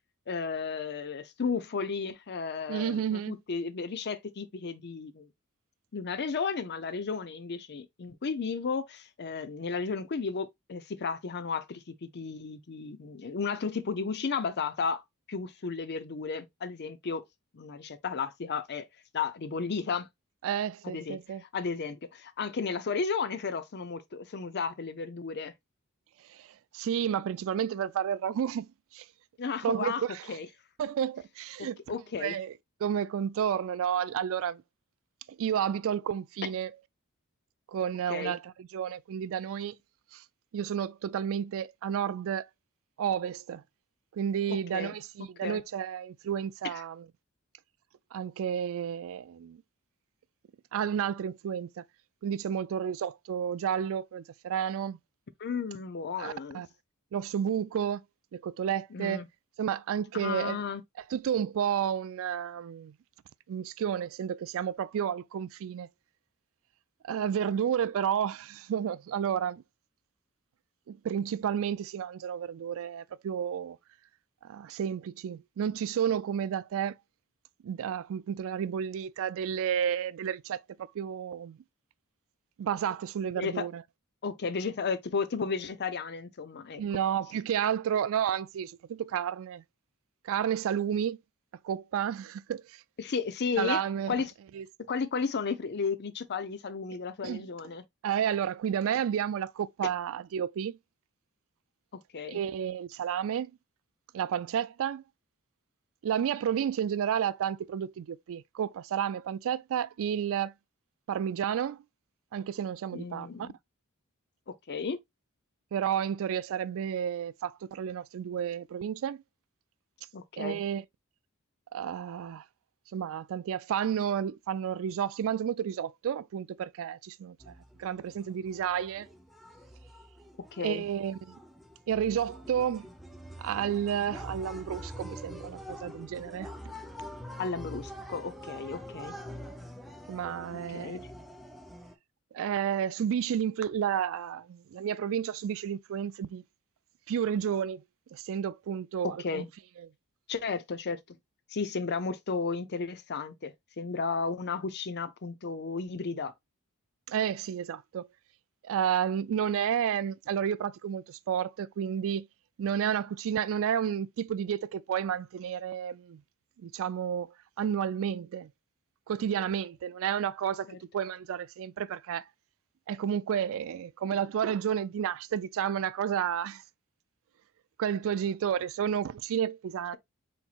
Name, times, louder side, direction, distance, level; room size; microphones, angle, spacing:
voice 1, 0.3-5.3 5.9-15.0 15.3-17.2 17.5-18.8 19.1-20.1 20.8-25.5 29.4-30.5 31.6-32.4 38.1-38.4 44.5-44.9 45.4-45.6 55.4-56.6 58.9-59.3 60.1-60.8 83.4-83.7 84.2-86.8 93.0-93.8 94.1-94.3 94.9-97.8 102.1-102.4 112.9-113.5 114.5-115.0 120.1-120.6 130.5-130.8 137.4-139.1 140.7-141.0 149.0-149.5 150.3-151.2 151.5-156.3 170.7-170.8, left 5 dB, 50° left, 0.6 m, -33 dB
voice 2, 2.7-3.3 20.4-21.4 26.3-26.5 26.7-28.7 28.9-29.0 29.6-30.4 30.8-31.8 32.2-32.5 32.8-34.6 35.4-36.7 37.7-39.7 40.1-40.2 40.5-42.5 43.0-43.6 44.1-47.0 48.1-49.6 50.7-51.8 52.2-55.0 56.2-56.7 57.1-58.0 58.3-59.2 59.6-60.6 61.1-62.9 63.5-65.9 67.0-69.6 70.9-73.8 74.5-76.9 77.6-80.6 80.9-81.6 82.6-83.8 86.8-89.6 90.2-91.2 91.6-92.8 93.6-94.1 94.5-94.6 97.2-97.5 98.0-100.8 102.3-103.5 104.1-105.0 106.0-110.5 111.1-111.8 112.3-113.5 115.7-119.2 120.4-120.8 121.7-122.4 122.9-127.5 127.8-129.1 130.6-131.4 131.9-132.9 133.4-136.7 140.1-141.0 142.3-146.4 147.1-147.8 148.1-149.4 157.1-158.1 158.6-162.3 162.6-166.2 166.6-168.5 169.1-170.7 170.9-172.2 172.9-176.6 177.8-180.0, right 8 dB, 65° right, 0.3 m, -31 dB
sound 1, 127.4-141.9, equal, ahead, 0.6 m, -45 dB
4.4 x 4.2 x 2.4 m
head